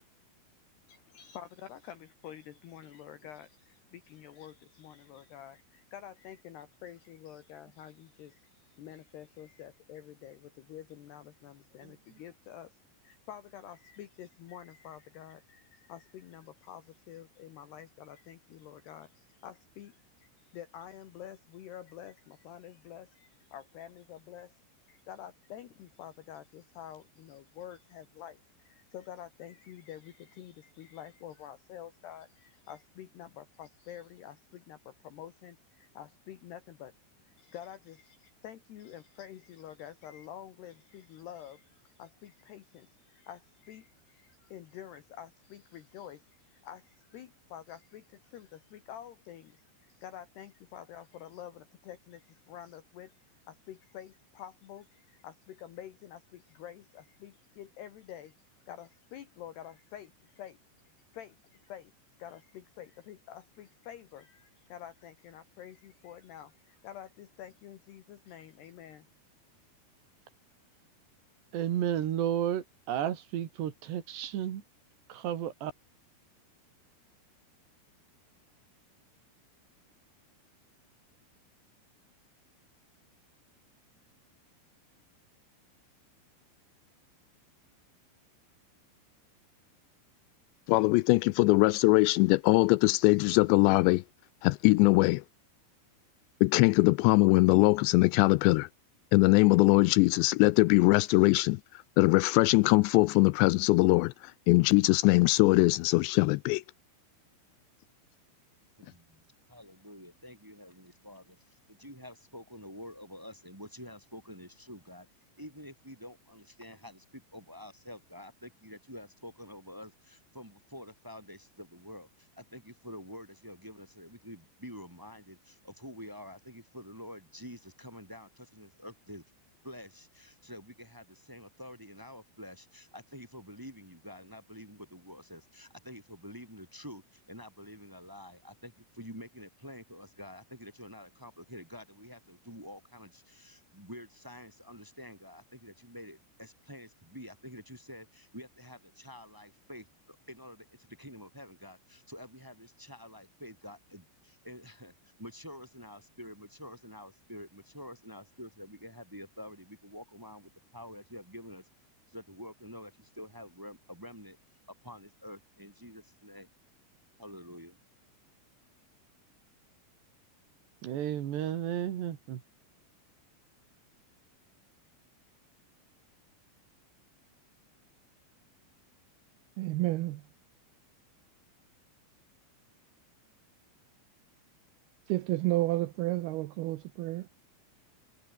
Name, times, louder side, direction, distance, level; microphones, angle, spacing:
voice 1, 0.9-24.6 24.9-36.9 37.2-60.6 60.8-61.9 62.2-69.1, left 11 dB, 65° left, 3.4 m, -48 dB
voice 2, 71.5-74.6 75.1-75.7 170.8-172.4, right 11 dB, 65° right, 4.0 m, -32 dB
voice 3, 90.7-94.0 94.4-95.2 96.4-98.7 99.1-101.6 102.0-106.6, left 23 dB, 90° left, 2.5 m, -22 dB
voice 4, 108.8-109.2 109.5-115.1 115.4-129.2 129.6-154.9 155.2-161.7 162.1-164.4 164.8-166.5 167.2-167.8, left 1 dB, 5° right, 1.9 m, -48 dB
voice 5, 179.6-180.2 185.1-187.3, right 17 dB, 80° right, 2.2 m, -30 dB
omnidirectional pair, 5.6 m